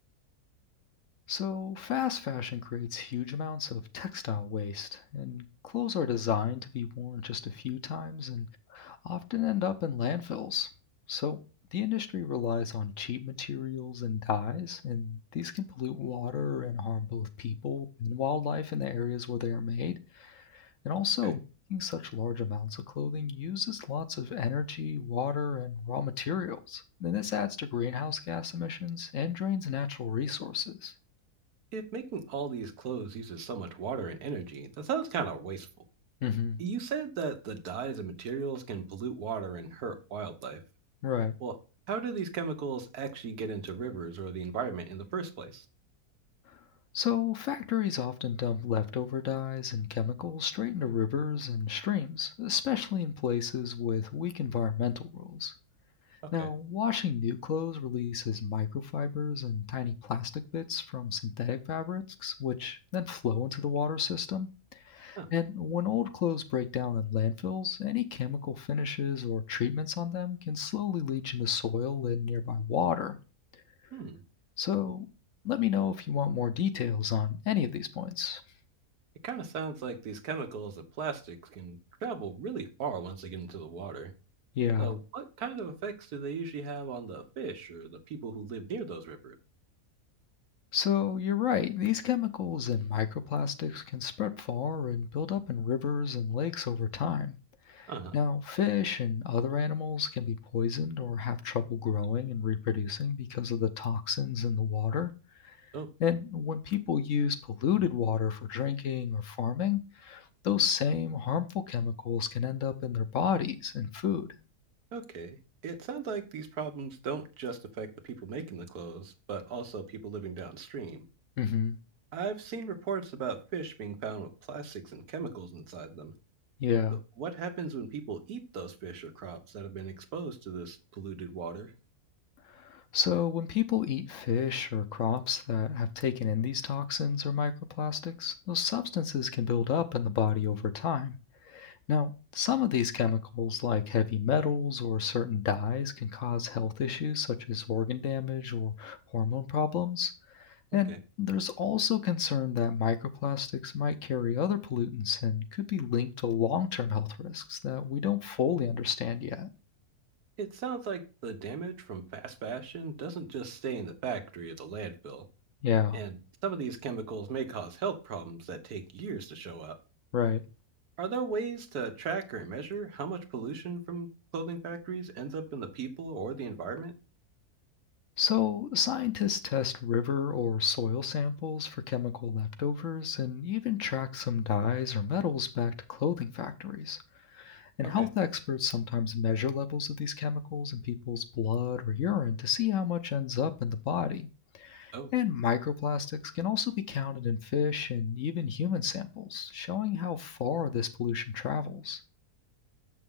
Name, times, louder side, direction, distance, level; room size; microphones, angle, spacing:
voice 1, 1.3-10.7 11.1-11.4 11.7-21.4 21.7-30.9 36.2-36.6 41.0-41.3 46.5-46.6 46.9-55.5 56.3-73.1 74.6-75.1 75.4-78.4 84.6-84.9 90.7-97.4 97.7-105.1 105.4-105.6 106.0-114.3 121.4-121.8 126.6-127.0 132.4-141.1 141.4-159.5 165.6-166.0 170.1-170.4 178.2-187.0 187.3-194.3 194.5-202.0, left 8 dB, 65° left, 0.9 m, -31 dB
voice 2, 31.7-35.7 36.6-40.6 41.4-41.5 41.9-45.7 56.2-56.5 65.2-65.3 73.9-74.2 79.2-84.1 84.8-89.4 97.9-98.2 105.7-105.9 114.9-115.4 115.6-121.0 122.1-126.1 126.9-131.7 150.9-151.0 160.4-165.3 165.9-166.2 166.4-169.8 171.0-174.1 174.3-176.9 188.0-188.1 194.9-195.1, right 5 dB, 75° right, 1.5 m, -37 dB
7.0 x 6.0 x 3.7 m
omnidirectional pair, 1.6 m